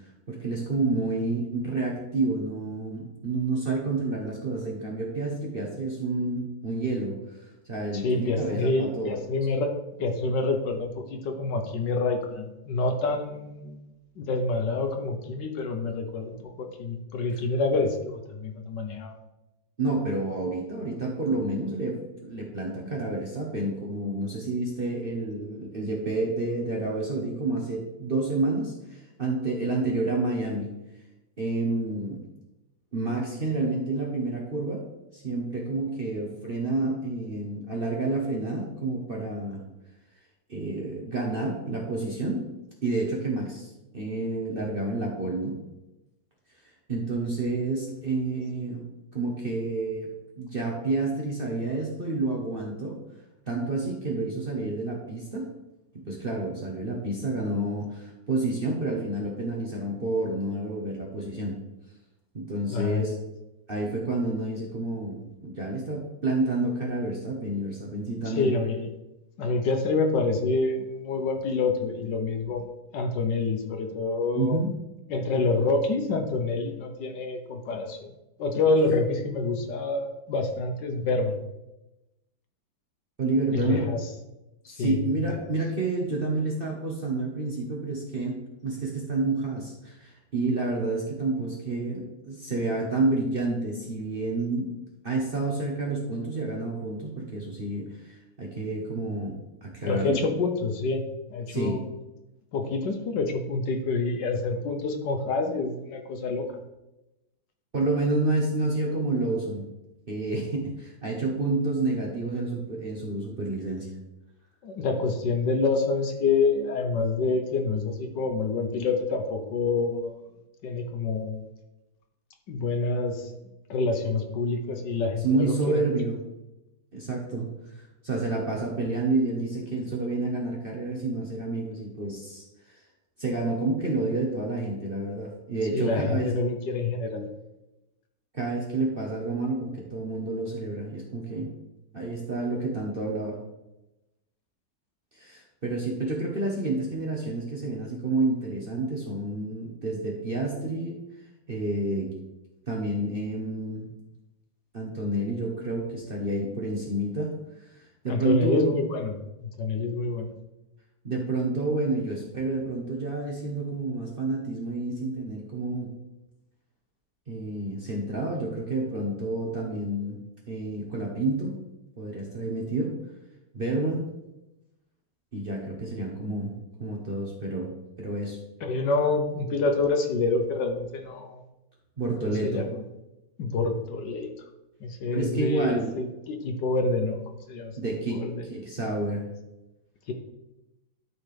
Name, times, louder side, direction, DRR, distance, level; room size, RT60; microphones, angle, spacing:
voice 1, 0.3-9.2 17.3-17.4 19.8-30.7 31.4-32.2 32.9-34.8 35.1-39.6 40.5-42.5 42.8-43.7 43.9-45.6 46.9-48.9 49.1-53.0 53.5-55.5 56.1-61.6 62.3-63.1 63.7-68.6 74.3-74.7 83.2-83.9 84.7-94.8 95.0-99.3 99.6-100.2 101.5-101.7 107.7-109.6 110.1-113.9 125.2-126.2 126.9-132.4 133.2-136.4 138.3-141.5 141.9-143.4 145.1-151.0 151.5-152.1 152.7-153.9 154.7-157.3 157.6-158.7 161.0-166.0 167.3-170.2 170.5-171.5 172.0-172.9 173.5-174.0 175.3-176.5 176.8-177.7 178.0-178.4 182.0-182.7 185.1-186.0 187.8-189.2, right 2 dB, 40° right, -1 dB, 0.9 m, -29 dB
voice 2, 7.9-9.7 10.0-13.8 14.2-19.1 62.7-63.1 68.3-68.9 69.4-72.6 72.9-74.6 75.1-78.0 78.4-81.4 83.5-84.0 84.6-85.0 99.8-101.0 101.3-101.9 102.5-106.4 114.6-120.2 120.6-121.4 122.5-123.3 123.7-125.8 135.7-137.2 158.1-159.1 159.4-160.3 178.6-181.4 182.2-182.8 183.4-184.3 184.8-187.7 188.1-188.4 190.1-190.2, left 3 dB, 70° left, 5 dB, 1.4 m, -27 dB
12.0 x 4.3 x 3.4 m, 0.95 s
omnidirectional pair, 2.1 m